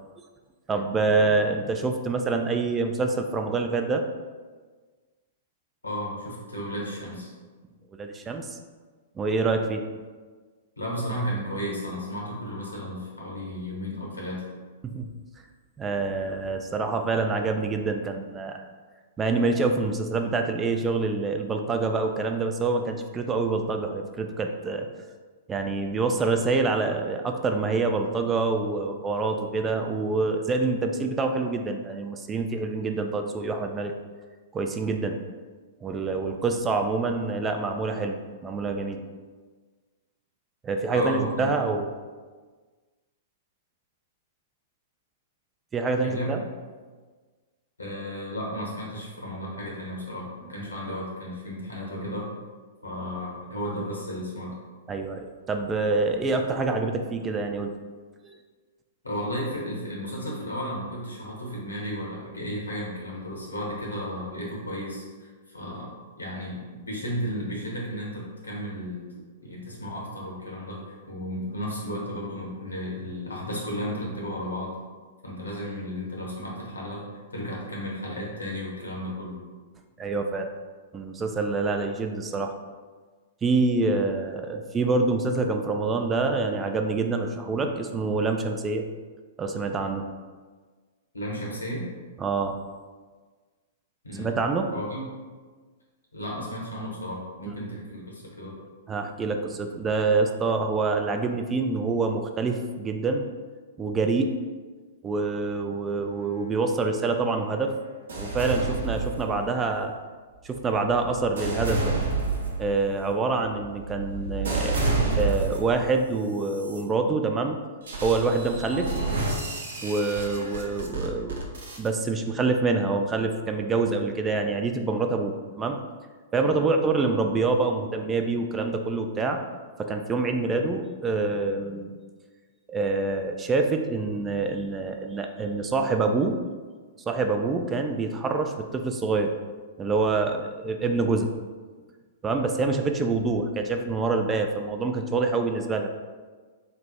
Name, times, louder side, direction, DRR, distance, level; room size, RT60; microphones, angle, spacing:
voice 1, 0.7-4.0 8.0-8.6 9.2-9.8 14.8-15.1 15.8-18.6 19.2-24.9 25.5-33.9 34.5-35.2 35.8-39.0 40.6-41.9 45.7-46.4 54.9-57.7 58.2-58.3 80.0-80.5 80.9-82.5 83.4-88.8 89.4-90.0 92.2-92.5 94.2-94.7 97.5-97.6 98.9-103.2 103.8-104.3 105.0-107.7 108.2-109.9 110.4-111.9 112.6-114.8 115.2-117.6 118.0-118.9 119.8-125.8 126.3-129.4 129.8-131.9 132.7-136.4 137.1-139.3 139.8-141.3 142.2-145.9, right 3 dB, 20° right, 4 dB, 0.3 m, -26 dB
voice 2, 5.8-7.3 10.8-14.4 40.9-41.5 46.0-46.3 47.8-52.3 52.8-54.5 59.0-69.1 69.4-74.8 75.2-79.4 91.1-91.8 94.0-94.3 94.7-95.1 96.1-98.6, equal, 90° left, -3 dB, 1.0 m, -34 dB
sound 1, 108.1-109.7 110.3-115.8 116.4-116.8 117.9-121.9, right 3 dB, 70° right, 0.6 m, -30 dB
3.2 x 2.0 x 4.1 m, 1.4 s
figure-of-eight pair, 105°, 0 cm